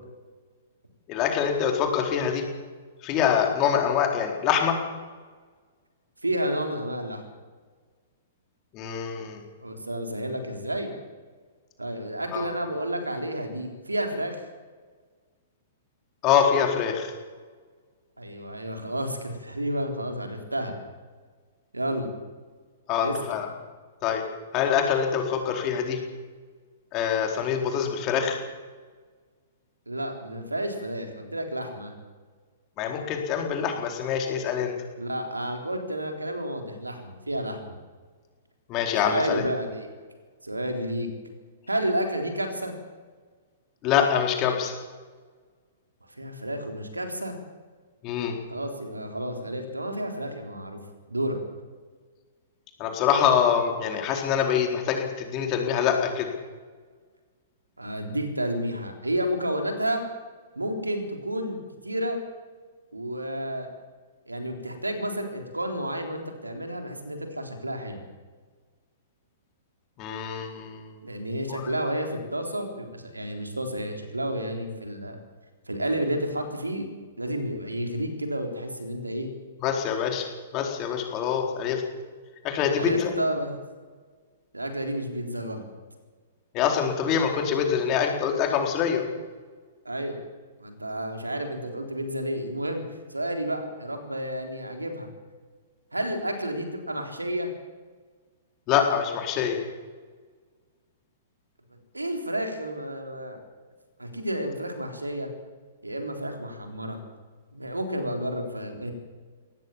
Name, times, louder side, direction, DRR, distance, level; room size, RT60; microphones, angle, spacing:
voice 1, 1.1-2.5 3.0-4.8 8.7-9.4 12.3-12.5 16.2-17.1 22.9-23.5 24.0-24.2 24.5-26.0 26.9-28.4 32.8-34.7 38.7-39.4 43.8-44.8 48.0-48.3 52.8-56.3 70.0-70.9 71.5-71.7 79.6-80.3 80.5-81.8 82.4-83.1 86.5-89.0 98.7-99.6, left 8 dB, 35° left, 3 dB, 4.3 m, -25 dB
voice 2, 6.2-7.2 9.6-10.9 11.8-14.4 18.2-20.8 21.7-22.1 23.0-23.4 29.9-31.9 35.0-37.8 39.0-39.9 40.4-41.1 41.7-42.7 46.2-47.3 48.5-50.8 51.1-51.4 57.8-60.0 60.6-62.2 62.9-63.7 64.3-68.0 71.0-75.2 75.7-76.9 77.2-79.3 82.7-83.5 84.5-85.6 89.9-90.2 90.6-92.8 93.1-95.1 95.9-97.5 101.9-103.4 104.0-105.3 105.8-107.0 107.5-108.9, right 1 dB, 85° right, 4 dB, 3.7 m, -31 dB
22.0 x 18.5 x 7.2 m, 1.5 s
figure-of-eight pair, 110°, 0 cm